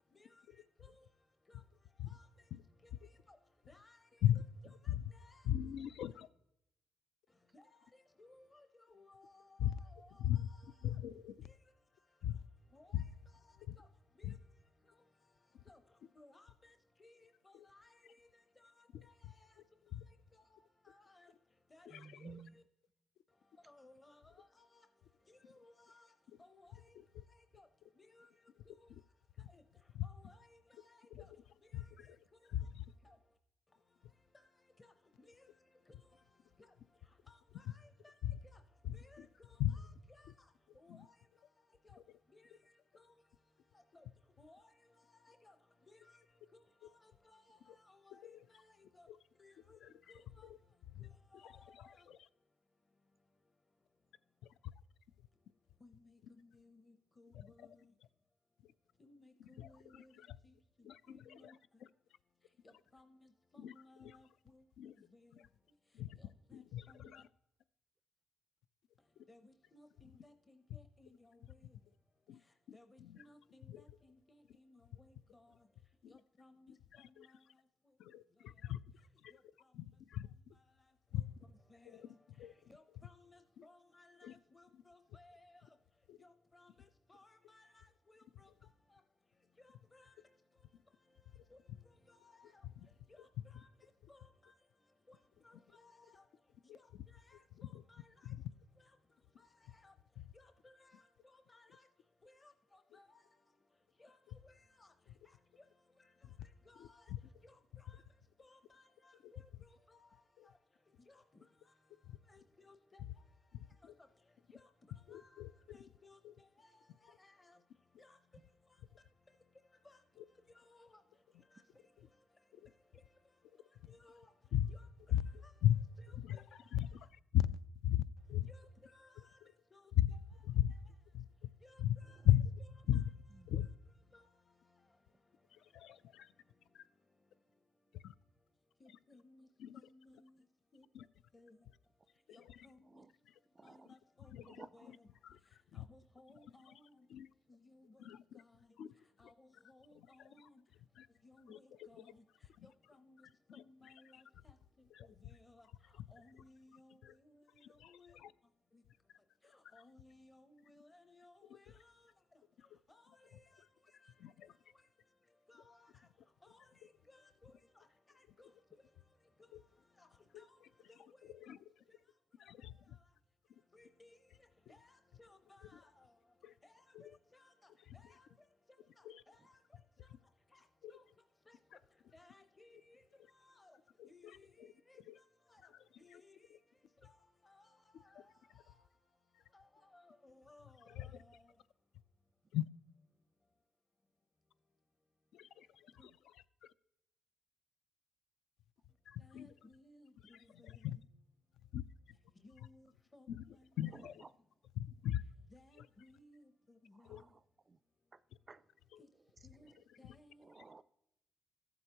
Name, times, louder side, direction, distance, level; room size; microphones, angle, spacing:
voice 1, 3.7-4.3 4.8-5.5 7.5-7.9 8.2-10.9 11.5-11.6 12.7-13.9 14.2-14.4 15.7-15.8 16.2-16.7 17.0-18.3 18.6-19.5 20.3-21.3 21.7-22.6 23.7-24.9 25.3-26.1 26.4-27.0 27.4-27.7 28.0-28.3 28.8-28.9 29.5-29.6 30.0-31.3 31.6-32.1 33.0-33.2 34.3-34.5 34.8-34.9 35.3-35.5 36.6-36.7 37.3-38.1 38.5-38.6 38.9-40.3 40.8-41.2 41.8-42.0 42.3-42.6 42.9-43.1 43.9-44.0 44.4-44.7 45.1-45.6 45.9-46.2 46.5-48.2 48.5-49.1 49.4-49.8 50.1-50.5 51.0-52.1 55.8-57.9 59.0-60.1 60.4-60.6 61.1-61.6 62.6-64.6 65.1-65.5 66.2-67.2 69.3-71.8 72.7-75.5 76.1-77.4 81.2-81.3 81.7-82.0 82.7-85.6 86.2-86.7 87.1-88.5 88.9-89.0 89.6-90.1 91.5-91.6 92.1-92.6 93.1-93.7 94.1-94.5 95.4-96.2 96.7-98.3 98.8-99.0 99.4-99.9 100.3-101.9 102.2-103.2 104.0-104.2 104.4-104.9 106.7-107.1 107.4-108.0 108.4-110.2 111.1-111.4 112.3-113.0 113.8-113.9 114.5-114.7 115.1-115.4 115.7-117.6 118.0-118.2 119.8-120.0 120.5-121.0 121.5-121.6 123.9-124.3 124.7-124.9 125.4-125.5 126.3-126.7 128.5-129.4 129.7-130.4 131.6-132.2 132.9-133.0 133.5-133.6 134.1-134.3 138.8-139.5 139.7-140.4 140.7-140.9 141.3-141.6 142.3-143.0 143.6-144.4 144.7-145.1 145.7-147.0 147.5-148.1 148.3-148.7 149.2-150.6 151.2-152.2 152.6-154.6 155.0-155.7 156.1-158.1 158.7-158.8 159.7-162.1 162.9-163.6 164.0-164.1 165.5-165.9 166.4-166.7 167.1-167.9 168.1-168.5 170.0-170.1 170.4-170.6 171.0-171.1 173.7-174.2 174.7-176.1 176.6-176.8 177.3-177.5 177.9-178.3 179.0-179.6 180.0-180.1 180.5-180.6 180.9-181.0 181.5-181.6 182.1-183.0 183.3-183.8 184.1-185.6 186.0-186.4 187.0-187.2 187.4-188.8 189.5-191.5 196.0-196.1 199.2-201.0 202.4-202.9 203.1-204.2 205.5-207.3 209.0-209.1 209.4-209.7 210.0-210.5, left 2 dB, 25° left, 0.6 m, -63 dB
voice 2, 4.2-5.1 5.4-6.3 9.6-9.8 10.2-10.5 10.8-11.5 12.2-12.4 12.9-13.1 13.7-13.8 14.2-14.3 17.5-17.7 18.9-19.3 19.9-20.0 21.9-22.4 26.9-27.2 29.4-29.5 29.9-30.1 31.1-31.4 31.7-32.2 32.5-32.9 38.2-38.4 38.8-39.3 39.6-39.8 40.9-41.1 48.1-48.4 49.1-49.2 49.8-49.9 50.4-50.6 50.9-51.1 51.4-52.2 54.6-54.7 57.3-57.7 58.6-58.7 59.4-60.4 60.8-61.6 63.6-63.7 64.0-64.2 64.8-64.9 65.9-66.2 66.5-67.3 72.3-72.4 72.7-73.2 73.7-73.8 76.0-76.1 76.7-77.3 78.0-78.8 79.2-79.4 79.7-80.5 81.1-81.3 81.9-82.1 82.4-82.5 83.6-83.7 84.2-84.3 84.7-84.8 86.1-86.2 92.6-92.7 93.4-93.5 96.7-96.8 97.6-97.8 98.2-98.4 106.8-107.2 109.2-109.3 110.4-110.5 112.1-112.2 113.0-113.1 113.8-114.0 115.1-115.8 116.2-116.3 120.2-120.3 122.0-122.1 122.5-122.7 123.8-123.9 124.5-124.7 125.1-125.9 126.1-126.4 126.7-128.5 129.9-130.8 131.1-131.5 131.8-132.0 132.2-132.5 132.9-133.1 133.5-133.7 135.5-136.3 136.7-136.8 137.9-138.1 139.6-139.8 140.9-141.1 142.4-142.7 143.9-144.0 144.3-144.9 145.2-145.4 145.7-145.8 146.7-146.8 147.1-147.3 148.0-148.4 148.8-148.9 149.9-150.1 150.4-150.5 151.0-151.1 151.5-152.0 152.6-152.7 153.5-154.2 154.9-155.1 156.0-156.1 157.0-157.1 157.6-158.3 159.4-159.5 161.5-161.6 162.6-162.8 163.6-163.7 164.2-164.5 169.5-169.6 171.2-171.6 172.4-173.0 175.7-175.8 176.4-176.5 176.9-177.1 177.9-178.0 179.0-179.2 180.8-180.9 184.0-184.7 185.0-185.2 185.6-185.8 186.1-186.2 186.5-186.6 189.3-189.4 190.9-191.1 192.5-192.7 195.3-196.3 196.6-196.7 199.1-199.5 200.3-201.0 201.7-202.2 203.3-204.3 204.7-205.2 205.8-205.9 207.1-207.2 208.9-209.0 210.0-210.1, left 12 dB, 80° left, 0.3 m, -38 dB
voice 3, 21.9-22.6 142.9-143.1 143.6-143.9 144.6-144.7 203.9-204.0 207.1-207.3 207.7-207.8 208.1-208.2 208.5-208.6 210.4-210.8, right 4 dB, 30° right, 0.4 m, -54 dB
14.0 x 7.8 x 2.9 m
cardioid pair, 90°, 0 cm